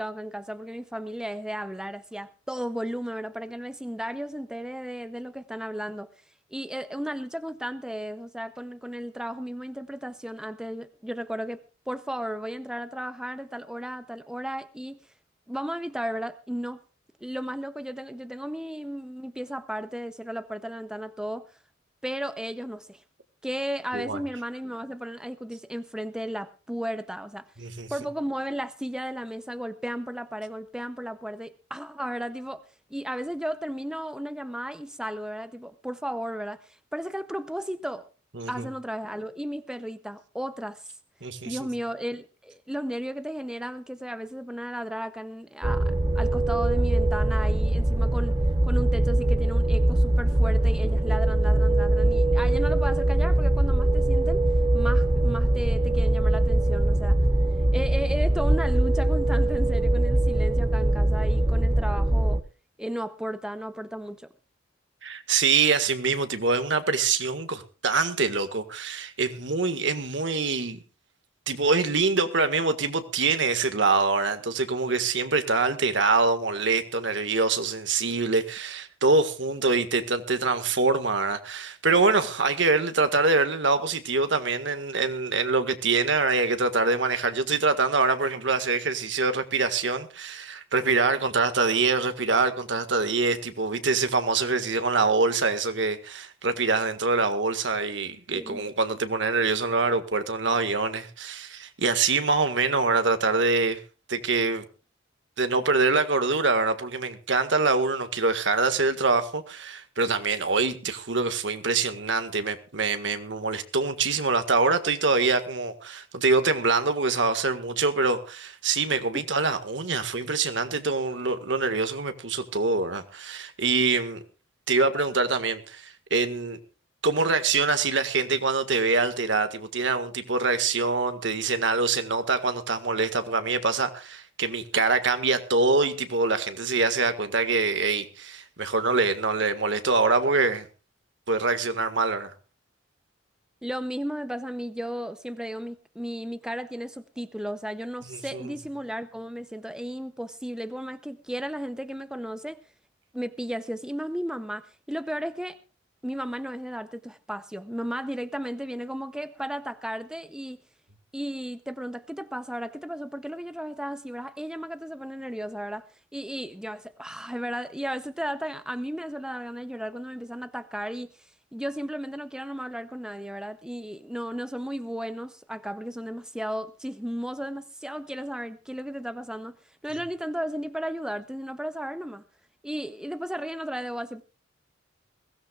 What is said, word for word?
acá en casa porque mi familia es de hablar así a todo volumen, ¿verdad? Para que el vecindario se entere de, de lo que están hablando. Y es una lucha constante, es, o sea, con, con el trabajo mismo de interpretación. Antes yo, yo recuerdo que, por favor, voy a entrar a trabajar de tal hora a tal hora y vamos a evitar, ¿verdad? Y no. Lo más loco, yo tengo, yo tengo mi, mi pieza aparte, cierro la puerta, la ventana, todo, pero ellos no sé. Que a veces mi Igual. hermana y mi mamá se ponen a discutirse enfrente de la puerta, o sea, Sí, sí, por poco sí. mueven la silla de la mesa, golpean por la pared, golpean por la puerta y, ah, ¿verdad? Tipo, y a veces yo termino una llamada y salgo, ¿verdad? Tipo, por favor, ¿verdad? Parece que al propósito hacen Ujú. otra vez algo. Y mis perritas, otras. Sí, sí, Dios sí. mío, el, los nervios que te generan, que se, a veces se ponen a ladrar acá en- a- al costado de mi ventana, ahí encima con, con un techo así que tiene un eco súper fuerte y ellas ladran, ladran, ladran. Y a ella no lo puedo hacer callar porque cuando más te sienten, más, más te, te quieren llamar la atención. O sea, eh, eh, es toda una lucha constante, en serio, con el silencio acá en casa y con el trabajo. Eh, no aporta, no aporta mucho. Sí, así mismo, tipo, es una presión constante, loco. Es muy, es muy, tipo, es lindo, pero al mismo tiempo tiene ese lado, ¿verdad? Entonces, como que siempre estás alterado, molesto, nervioso, sensible, todo junto y te, tra- te transforma, ¿verdad? Pero bueno, hay que verle, tratar de verle el lado positivo también en, en, en lo que tiene, ¿verdad? Y hay que tratar de manejar. Yo estoy tratando ahora, por ejemplo, de hacer ejercicio de respiración. Respirar, contar hasta diez respirar, contar hasta diez tipo, viste ese famoso ejercicio con la bolsa, eso que respiras dentro de la bolsa y que Sí. como cuando te pones nervioso en los aeropuertos, en los aviones. Y así más o menos, ¿verdad? Tratar de, de que, de no perder la cordura, ¿verdad? Porque me encanta el laburo, no quiero dejar de hacer el trabajo, pero también hoy te juro que fue impresionante, me, me, me molestó muchísimo, hasta ahora estoy todavía como, no te digo temblando porque se va a hacer mucho, pero sí, me comí todas las uñas, fue impresionante todo lo, lo nervioso que me puso todo, ¿verdad? Y mm, te iba a preguntar también, en... ¿Cómo reacciona así la gente cuando te ve alterada? Tipo, ¿tiene algún tipo de reacción? ¿Te dicen algo? ¿Se nota cuando estás molesta? Porque a mí me pasa que mi cara cambia todo y tipo la gente se ya se da cuenta que hey, mejor no le, no le molesto ahora porque puede reaccionar mal, ¿verdad? Lo mismo me pasa a mí, yo siempre digo, mi, mi, mi cara tiene subtítulos, o sea, yo no sé disimular cómo me siento, es imposible, y por más que quiera la gente que me conoce, me pilla así o así, y más mi mamá. Y lo peor es que mi mamá no es de darte tu espacio, mi mamá directamente viene como que para atacarte y, y te pregunta, ¿qué te pasa, verdad? ¿Qué te pasó? ¿Por qué lo que yo otra vez estaba así, verdad? Ella más que tú se pone nerviosa, ¿verdad? Y, y yo a veces, ay, ¿verdad? Y a veces te da, tan- a mí me suele dar ganas de llorar cuando me empiezan a atacar y yo simplemente no quiero nomás hablar con nadie, ¿verdad? Y no, no son muy buenos acá porque son demasiado chismosos, demasiado quieren saber qué es lo que te está pasando. No es lo ni tanto a veces ni para ayudarte, sino para saber nomás. Y, y después se ríen otra vez de vos así,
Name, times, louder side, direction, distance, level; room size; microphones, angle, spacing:
voice 1, 0.0-6.1 6.5-15.0 15.5-16.8 17.2-21.5 22.0-23.0 23.4-27.5 27.9-32.6 32.9-38.1 38.5-41.0 41.4-48.4 48.6-54.4 54.7-57.2 57.7-62.4 62.8-64.3 98.3-98.6 119.1-119.2 143.6-152.6 153.1-155.6 156.0-160.6 161.1-165.9 166.1-179.6 179.8-182.2 182.6-184.2, equal, 5° right, 0.6 m, -34 dB
voice 2, 27.6-27.9 38.4-38.7 41.2-41.6 65.0-70.8 71.5-103.8 104.1-104.6 105.4-124.2 124.7-126.6 127.0-140.7 141.3-142.3 148.1-148.4, right 4 dB, 70° right, 1.7 m, -25 dB
sound 1, 45.6-62.4, right 1 dB, 25° right, 0.9 m, -22 dB
21.5 x 16.5 x 2.4 m
head